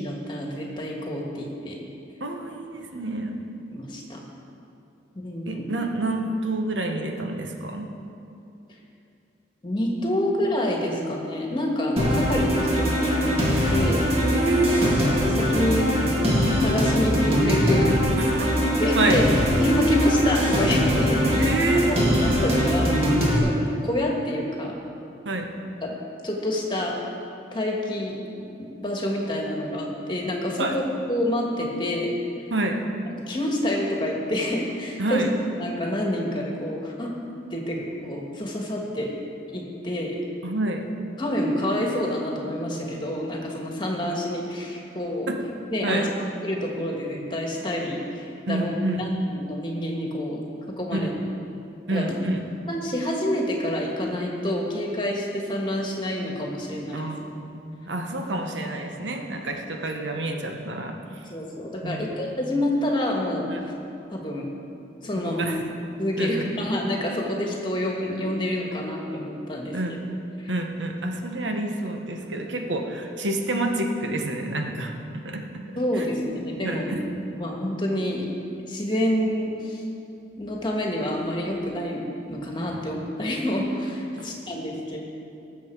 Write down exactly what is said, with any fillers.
だったら絶対行こうって言ってああいいですねました。えな何頭ぐらい見れたんですか？に頭ぐらいですかね。なんか係の人がいて探しに行ってくれて、はい、今来ましたって言って、小屋っていうか、はい、ちょっとした待機場所みたいなのがあって、なんかそこを待ってて、はい、来ましたよとか言って、はい、なんか何人かでこう、あっって言ってこうさささって行って、はい、カメもかわいそうだなと思いましたけど、なんかその産卵しにこうね、はい、安心するところで絶対したいだろうなの人間にこう囲まれて、うんうん、産卵し始めてから行かないと警戒して産卵しないのかもしれないです。あ、そうかもしれないですね。なんか人影が見えちゃったら。そうそう。だから一回始まったらもう多分そのまま続けるから、なんかそこで人を呼んでるのかなって思ったんですけど。うんうんうん。あ、それありそうですけど、結構システマチックですね。なんか。そうですね。でもまあ本当に自然のためにはあんまり良くないのかなって思ったりもしたんですけど。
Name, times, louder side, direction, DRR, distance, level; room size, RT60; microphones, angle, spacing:
voice 1, 0.0-1.8 3.7-4.2 5.1-5.7 9.6-14.0 15.3-15.9 16.6-17.9 18.8-19.2 19.6-21.5 21.9-23.0 23.3-23.6 23.8-24.7 25.8-25.9 26.2-26.9 27.5-28.2 28.8-32.1 33.1-35.2 35.6-37.1 37.5-39.1 39.5-40.2 41.2-45.3 45.7-46.1 46.4-50.4 50.8-51.1 51.9-52.0 52.7-57.1 61.3-63.5 64.1-64.5 65.0-65.4 66.0-69.8 70.4-70.5 75.8-76.9 77.4-78.2 78.7-79.8 80.4-85.0, left 1 dB, 25° left, -1 dB, 1.7 m, -27 dB
voice 2, 2.2-3.4 5.5-7.9 14.2-14.9 18.2-18.5 18.9-19.2 21.4-22.0 25.2-25.5 30.6-30.7 32.5-32.8 35.0-35.3 40.4-40.8 45.8-46.1 48.5-49.1 50.9-51.1 51.9-52.4 56.9-60.9 61.8-62.1 63.5-63.6 65.1-65.6 66.2-66.5 69.7-70.0 70.5-74.9 75.2-75.4 76.0-76.1 76.6-77.0 82.7-82.8 84.2-84.3, right 2 dB, 90° right, 3 dB, 1.3 m, -28 dB
sound 1, 12.0-23.4, equal, 35° right, 2.3 m, -22 dB
19.0 x 7.4 x 4.7 m, 2.6 s
head